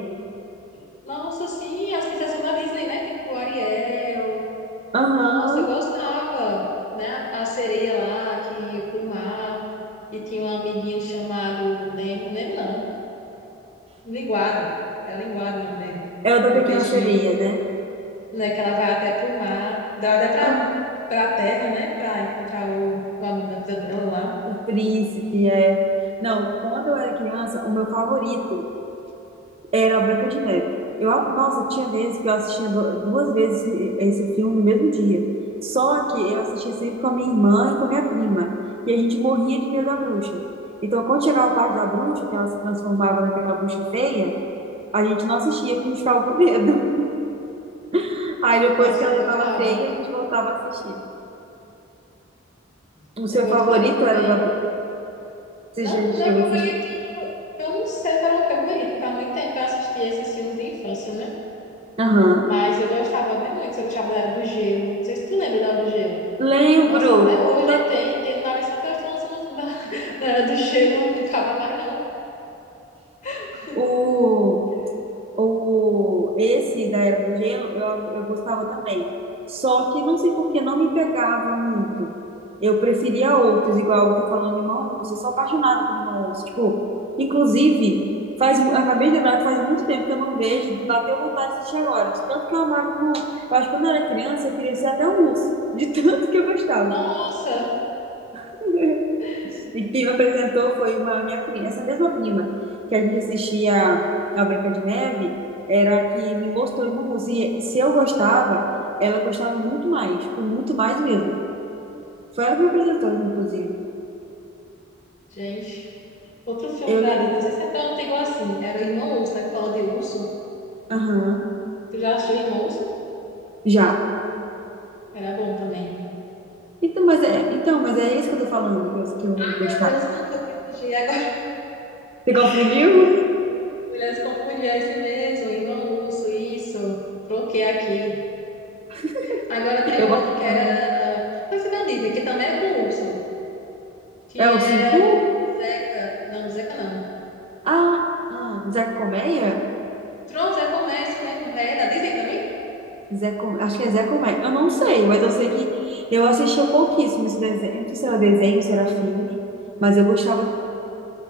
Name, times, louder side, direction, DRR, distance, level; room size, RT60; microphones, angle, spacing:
voice 1, 1.0-4.4 5.2-6.6 6.9-9.6 10.1-12.8 14.0-14.7 15.1-16.0 16.7-17.2 18.3-20.6 21.1-24.3 48.7-49.8 53.3-54.4 55.8-57.3 57.6-61.3 62.4-66.2 66.9-72.0 73.2-73.8 96.9-97.7 99.2-99.6 115.3-115.9 116.5-120.3 121.9-122.9 125.1-125.9 129.4-131.3 132.3-132.7 133.9-137.0 137.3-138.1 139.2-141.2 141.5-143.2 144.3-145.1 145.6-147.0 150.3-152.4, left 1 dB, 40° left, -2 dB, 1.2 m, -24 dB
voice 2, 4.9-5.7 16.2-17.6 20.4-20.7 24.5-25.8 26.2-28.6 29.7-30.7 31.0-35.2 35.6-38.5 38.9-40.4 40.8-44.3 44.9-47.1 47.9-51.0 53.2-54.5 55.8-56.6 62.0-62.5 66.4-67.3 67.7-68.0 70.8-70.9 73.7-74.6 75.4-79.0 79.5-82.1 82.6-86.8 87.2-88.0 88.4-93.2 93.5-95.4 95.7-97.0 98.3-99.0 99.4-102.5 102.9-104.1 104.3-105.3 105.7-108.6 109.0-111.4 112.4-113.8 116.9-117.2 120.9-121.5 123.6-124.0 126.8-129.9 132.3-133.2 138.9-139.4 140.0-140.2 140.4-140.8 144.4-145.2 147.6-148.0 148.3-149.6 153.1-159.4 159.8-160.5, right 1 dB, 30° right, 5 dB, 0.8 m, -20 dB
15.5 x 5.5 x 4.9 m, 2.9 s
head